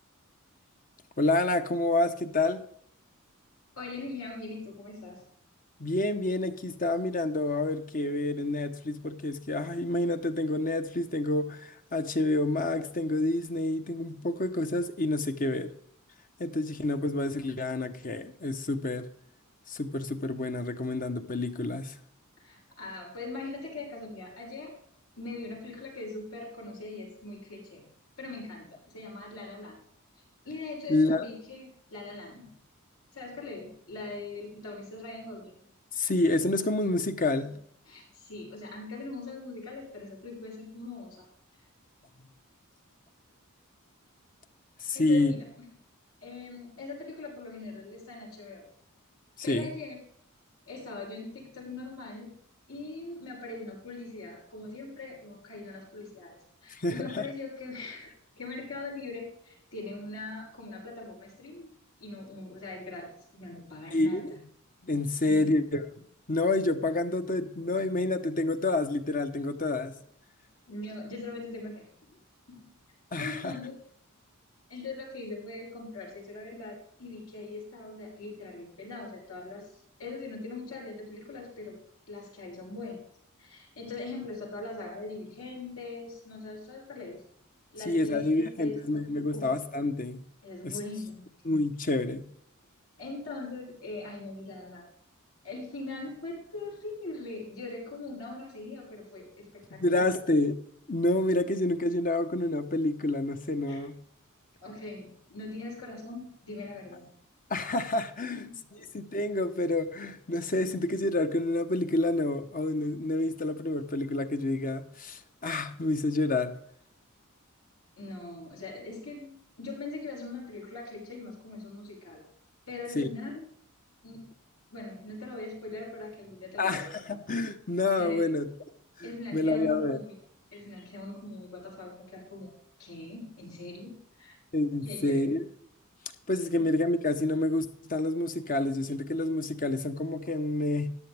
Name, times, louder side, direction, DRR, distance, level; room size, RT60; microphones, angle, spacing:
voice 1, 1.2-2.6 5.8-15.7 16.4-19.1 19.7-21.9 30.9-31.3 35.9-37.6 44.8-45.3 49.4-49.7 56.7-57.3 63.9-64.4 64.8-70.0 73.1-73.6 87.8-90.2 90.6-90.8 91.4-92.3 99.7-100.6 100.9-104.0 107.5-116.6 122.9-123.1 126.6-128.5 129.0-130.0 134.5-135.5 136.3-140.9, left 2 dB, 40° left, 8 dB, 1.0 m, -28 dB
voice 2, 3.7-5.2 22.4-24.7 25.2-27.8 28.2-29.8 30.4-32.5 33.1-35.5 37.9-41.3 44.9-45.7 46.2-48.7 49.4-50.0 50.7-52.3 52.7-61.7 62.0-64.2 65.2-65.6 70.7-71.9 72.5-72.7 73.2-73.8 74.7-79.7 80.0-81.8 82.1-83.0 83.4-87.2 87.7-88.9 89.3-89.5 90.4-91.3 93.0-94.9 95.4-100.1 103.7-103.9 104.6-107.1 108.3-108.8 118.0-122.2 122.7-123.5 124.0-124.3 124.7-126.9 128.0-128.3 129.0-130.1 130.5-132.5 132.8-134.4 134.8-135.3 136.6-136.7, left 3 dB, 80° left, -2 dB, 6.2 m, -41 dB
14.0 x 10.5 x 3.5 m, 0.65 s
head